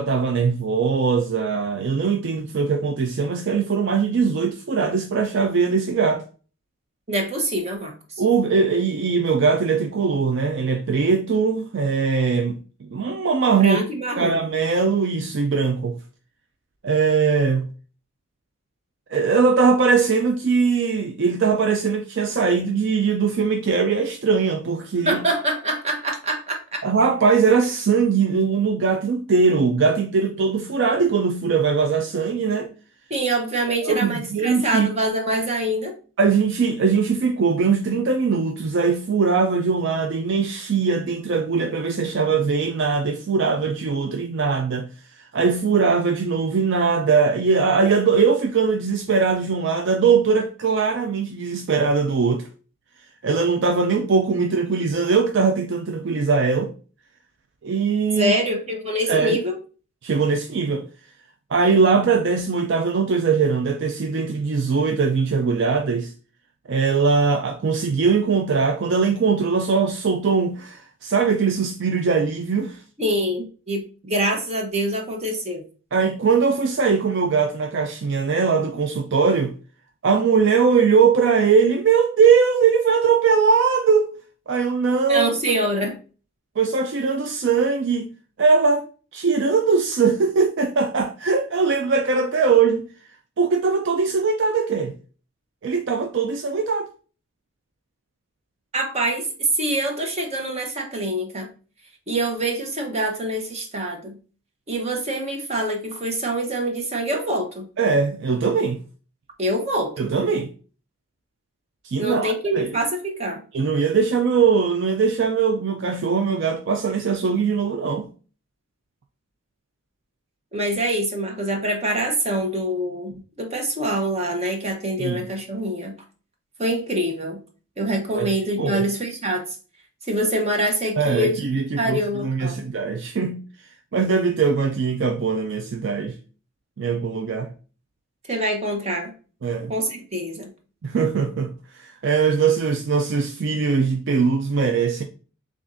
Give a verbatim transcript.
tava nervosa. Eu não entendo o que foi o que aconteceu, mas que ali foram mais de dezoito furadas para achar a veia desse gato. Não é possível, Marcos. O, e, e meu gato, ele é tricolor, né? Ele é preto, é, um marrom Branco e marrom. caramelo, isso, e branco. É, ela tava parecendo que. Ele tava parecendo que tinha saído de, de- do filme Carrie é estranha, porque. Rapaz, era sangue no, no gato inteiro. O gato inteiro todo furado, e quando fura vai vazar sangue, né? Sim, obviamente era mais estressado, Gente, vaza mais ainda. a gente, a gente ficou bem uns trinta minutos, aí furava de um lado e mexia dentro da agulha para ver se achava veia e nada, e furava de outro e nada. Aí furava de novo e nada. E aí a do- eu ficando desesperado de um lado, a doutora claramente desesperada do outro. Ela não estava nem um pouco me tranquilizando, eu que estava tentando tranquilizar ela. E Sério, ficou nesse sério, nível? chegou nesse nível. Aí lá para décima oitava, eu não estou exagerando, deve ter sido entre dezoito a vinte agulhadas. Ela conseguiu encontrar. Quando ela encontrou, ela só soltou um, sabe aquele suspiro de alívio. Sim, e graças a Deus aconteceu. Aí quando eu fui sair com o meu gato na caixinha, né, lá do consultório, a mulher olhou para ele, meu Deus, ele foi atropelado. Aí eu, não, Não, senhora. foi só tirando sangue. Ela, tirando sangue. Eu lembro da cara até hoje. Porque tava toda ensanguentada, Kelly. Ele tava todo ensanguentado. Rapaz, se eu tô chegando nessa clínica e eu vejo o seu gato nesse estado e você me fala que foi só um exame de sangue, eu volto. É, eu também. Eu Eu volto. também. Que Não nada, tem que me velho. faça ficar. Eu não ia deixar meu, não ia deixar meu, meu cachorro, meu gato passar nesse açougue de novo, não. Mas é isso, Marcos, a preparação do, do pessoal lá, né, que atendeu minha Sim. cachorrinha foi incrível. Eu Ai, que recomendo de bom. olhos fechados. Se você morasse aqui, É, eu te queria que indicaria fosse o na minha local. cidade. Mas deve ter alguma clínica boa na minha cidade. Em algum lugar. Você vai encontrar, É. com certeza. É, os nossos, nossos filhos de peludos merecem.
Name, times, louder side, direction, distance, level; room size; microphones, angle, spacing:
voice 1, 0.0-6.2 8.2-13.8 14.2-16.0 16.8-17.7 19.1-25.2 26.8-32.7 33.8-34.9 36.2-44.9 45.3-52.5 53.2-56.7 57.6-58.3 59.1-59.4 60.0-60.9 61.5-66.1 66.7-72.8 75.9-79.5 80.0-84.1 84.5-85.3 86.6-88.1 88.4-88.8 89.1-92.9 93.4-94.9 95.6-96.9 107.8-108.8 110.0-110.5 111.8-112.7 113.5-118.1 125.0-125.3 128.1-128.3 128.6-128.8 131.0-133.4 133.9-136.2 136.8-137.5 139.4-139.7 140.8-145.0, right 5 dB, 60° right, 0.4 m, -21 dB
voice 2, 7.1-7.9 13.6-14.4 25.0-26.8 33.1-35.9 58.2-59.6 73.0-75.6 85.1-85.9 98.7-101.5 102.1-104.2 104.7-107.7 109.4-110.0 112.0-113.4 120.5-123.1 123.4-126.0 126.6-127.4 127.8-129.4 130.1-131.5 131.8-132.7 138.3-139.1 139.7-140.5, right 1 dB, 30° right, 0.9 m, -25 dB
6.9 x 2.5 x 2.5 m
head